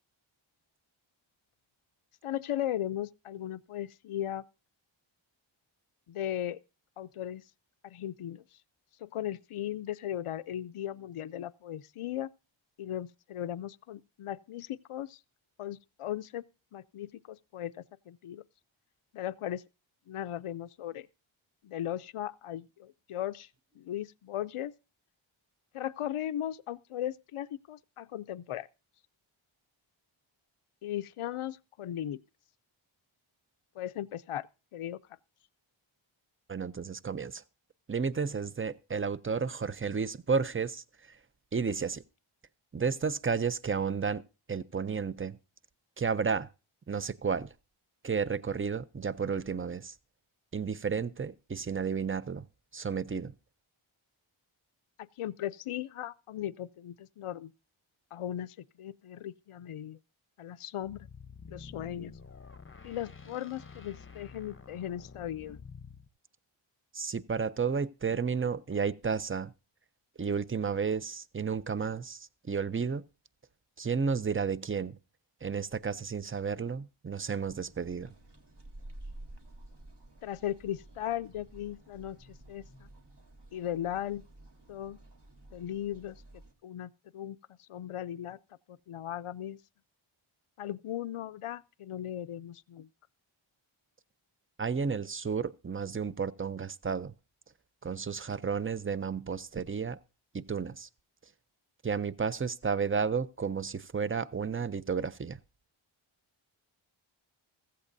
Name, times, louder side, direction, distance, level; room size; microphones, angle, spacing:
voice 1, 2.2-4.4 6.1-6.6 7.0-7.4 7.8-8.4 9.0-12.3 12.8-15.2 15.6-16.4 16.7-18.4 19.1-19.6 20.1-21.1 21.6-23.5 23.8-24.7 25.7-28.7 30.8-32.2 33.8-34.5 34.7-35.0 55.0-57.5 58.1-60.0 60.4-61.1 61.5-62.1 62.8-65.6 80.2-82.9 83.5-84.2 84.7-85.0 85.5-86.2 86.6-88.4 88.7-89.6 90.6-92.9, left 11 dB, 80° left, 0.6 m, -37 dB
voice 2, 36.5-37.4 37.9-40.8 41.5-42.0 42.7-44.2 44.5-45.4 46.0-46.5 46.9-47.5 48.0-49.9 50.5-52.4 52.7-53.3 66.9-69.5 70.2-73.0 73.8-74.9 75.4-78.1 94.6-97.1 97.8-100.0 100.3-100.9 101.8-105.4, right 5 dB, 25° right, 0.5 m, -32 dB
sound 1, 60.8-66.1, left 5 dB, 25° left, 0.8 m, -49 dB
sound 2, 77.4-86.5, right 1 dB, 55° right, 2.0 m, -51 dB
15.5 x 15.0 x 2.6 m
wide cardioid pair, 90°, 50 cm